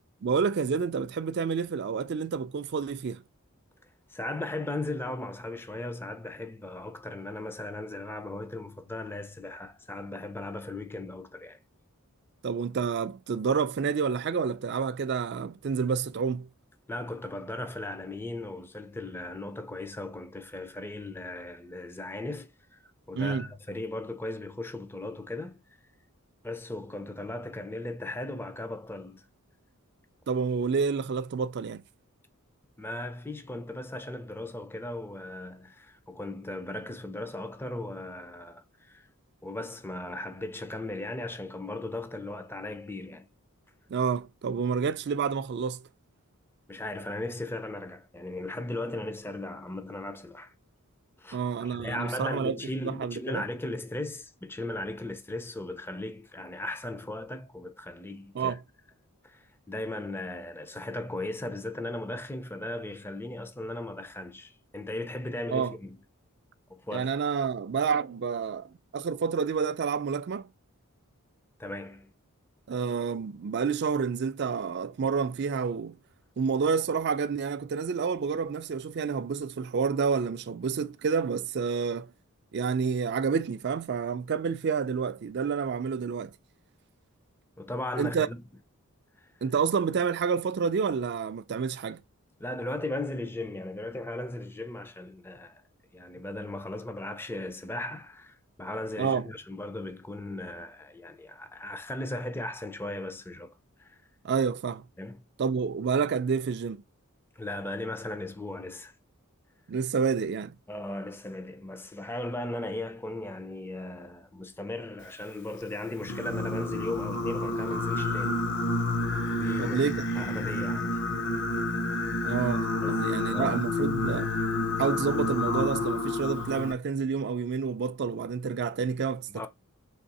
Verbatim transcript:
بقول لك يا زياد، انت بتحب تعمل ايه في الاوقات اللي انت بتكون فاضي فيها؟ ساعات بحب انزل اقعد مع اصحابي شويه، وساعات بحب اكتر ان انا مثلا انزل العب هوايتي المفضله اللي هي السباحه. ساعات بحب العبها في الويكند اكتر يعني. طب وانت بتتدرب في نادي ولا حاجه، ولا بتلعبها كده بتنزل بس تعوم؟ لا، كنت بتدرب في العالمين ووصلت لنقطه كويسه، وكنت في فريق ال- الزعانف. وده امم. فريق برضو كويس، بيخش بطولات وكده. بس وكنت طلعت كارنيه الاتحاد وبعد كده بطلت. طب وليه اللي خلاك تبطل يعني؟ ما فيش، كنت بس عشان الدراسه وكده و... وكنت بركز في الدراسه اكتر و... وبس ما حبيتش اكمل يعني، عشان كان برضو ضغط الوقت عليا كبير يعني. اه، طب وما رجعتش ليه بعد ما خلصت؟ مش عارف، انا نفسي فعلا ارجع يعني، لحد دلوقتي انا نفسي ارجع عامه العب سباحه. اه، هي انا انا الصراحه ما عامه لعبتش بتشيل سباحه قبل بتشيل من كده. عليك الاسترس بتشيل من عليك الاسترس وبتخليك يعني احسن في وقتك، وبتخليك اه. دايما آه، صحتك كويسه، بالذات ان انا مدخن، فده بيخليني اصلا ان انا ما ادخنش. انت ايه بتحب تعمل ايه في اه، يومك او في يعني وقتك؟ انا بلعب آه، اخر فتره دي بدات العب ملاكمه. تمام. آه، بقالي شهر نزلت اتمرن فيها و... والموضوع الصراحه عجبني. انا كنت نازل الاول بجرب نفسي واشوف يعني هتبسط في الحوار ده ولا مش هتبسط كده، بس آه، يعني عجبتني، فاهم؟ فمكمل فيها دلوقتي، ده اللي انا بعمله دلوقتي. وطبعا انت خل... انت اصلا بتعمل حاجه الفتره دي ولا ما بتعملش حاجه؟ لا، دلوقتي بنزل الجيم يعني، دلوقتي بحاول انزل الجيم عشان آه، يعني بدل ما خلاص ما بلعبش سباحة، بحاول انزل الجيم اه. عشان برضه بتكون آه، يعني اخلي صحتي احسن شوية، بس مش اكتر. ايوه فاهم. فاهم؟ طب وبقالك قد ايه في الجيم؟ لا، بقى لي مثلا اسبوع لسه. لسه بادئ يعني؟ اه لسه بادئ، بس بحاول بقى ان انا ايه اكون يعني آه، مستمر، عشان برضه دي عندي مشكلة ان انا بنزل يوم او اتنين وبعد كده ما انزلش تاني. دي طب ليه كده؟ مشكلة أبدية عندي. اه، طب بس يعني لا، المفروض حاول تظبط الموضوع ده، اصلا ما فيش رياضه بتلعب انك تنزل يوم او يومين وتبطل وبعدين ترجع تاني كده ما بتستفادش.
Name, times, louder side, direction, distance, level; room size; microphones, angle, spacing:
voice 1, 0.2-3.2 12.4-16.5 23.1-23.5 30.3-31.8 43.9-45.8 51.3-52.6 52.8-53.4 58.3-58.6 65.5-65.7 66.9-70.5 72.7-76.0 76.4-82.1 82.5-86.3 88.0-88.3 89.4-92.0 99.0-99.3 104.2-104.8 105.4-106.8 109.7-110.6 119.6-119.9 122.2-124.3 124.8-129.5, right 6 dB, 50° right, 0.4 m, -29 dB
voice 2, 4.1-11.6 16.9-22.8 23.1-25.6 26.4-29.3 32.8-39.1 39.4-43.3 46.7-50.5 51.2-58.6 59.2-66.0 66.7-67.1 71.6-72.1 87.6-88.4 89.2-89.3 92.4-95.6 95.9-103.5 103.8-104.0 105.0-105.2 107.4-108.9 110.7-119.0 119.3-119.8 120.1-121.0 122.8-123.6 129.3-129.5, left 2 dB, 10° left, 0.4 m, -37 dB
Singing, 116.0-126.7, left 2 dB, 50° left, 0.7 m, -29 dB
3.6 x 3.3 x 4.1 m
head